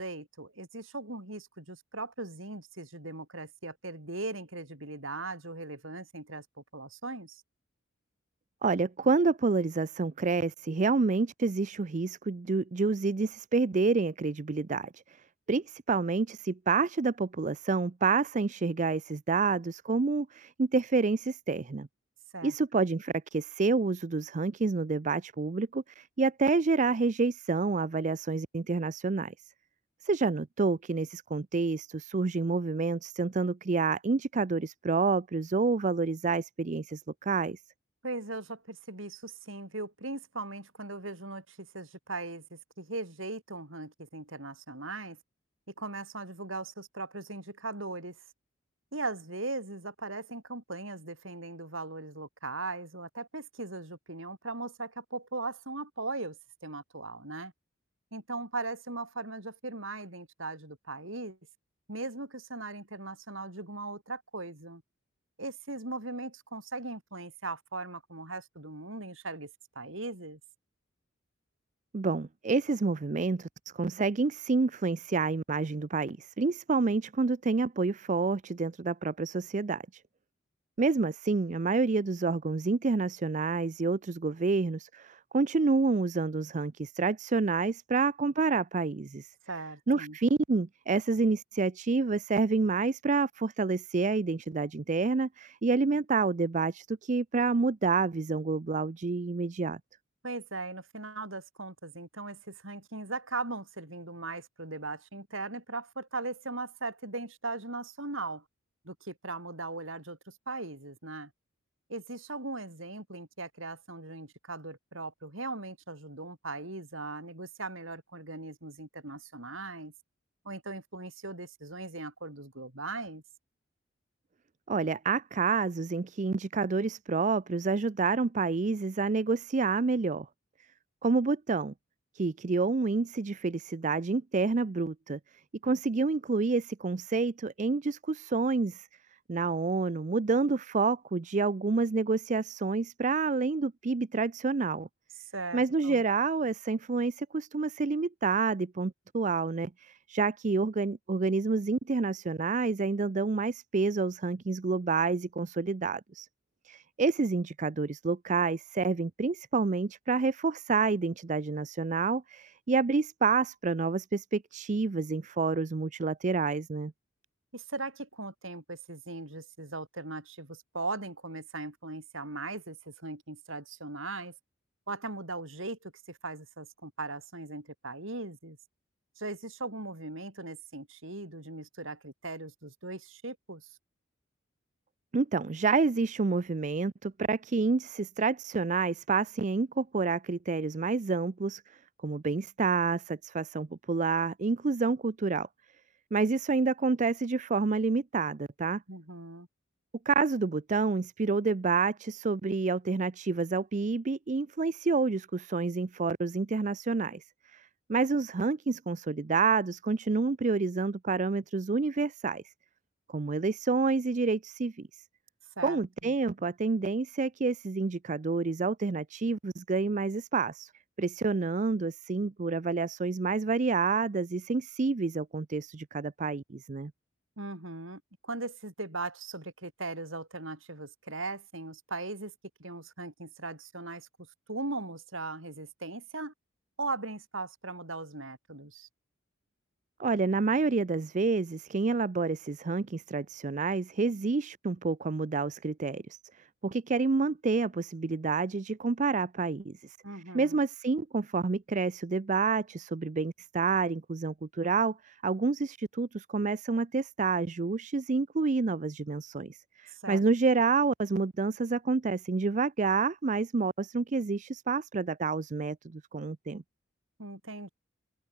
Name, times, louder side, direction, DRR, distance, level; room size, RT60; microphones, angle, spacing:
voice 1, 0.0-6.4 6.7-7.4 22.3-22.5 38.0-45.2 45.7-48.2 48.9-57.5 58.1-61.4 61.9-64.8 65.4-70.4 89.5-90.2 100.2-108.4 108.8-111.3 111.9-119.9 120.4-123.2 145.3-146.0 167.5-174.3 174.9-178.6 179.2-183.7 198.9-199.5 215.6-216.1 227.4-232.3 232.6-234.1 234.5-236.3 236.8-238.9 250.0-250.6 259.9-260.2 267.2-267.7, right 3 dB, 75° right, 6.8 m, -39 dB
voice 2, 8.6-15.2 15.5-21.9 22.4-29.3 30.0-37.6 71.9-80.0 80.8-89.3 89.9-99.8 124.7-130.3 131.0-131.7 132.1-135.2 135.6-138.9 139.3-144.9 145.5-156.3 156.6-166.9 185.1-191.6 192.0-195.5 196.1-198.8 200.1-207.2 207.5-212.4 213.1-214.7 215.6-220.7 221.0-226.9 240.0-246.2 246.6-250.0 250.3-266.6, right 4 dB, 35° right, 0.4 m, -28 dB
open air
head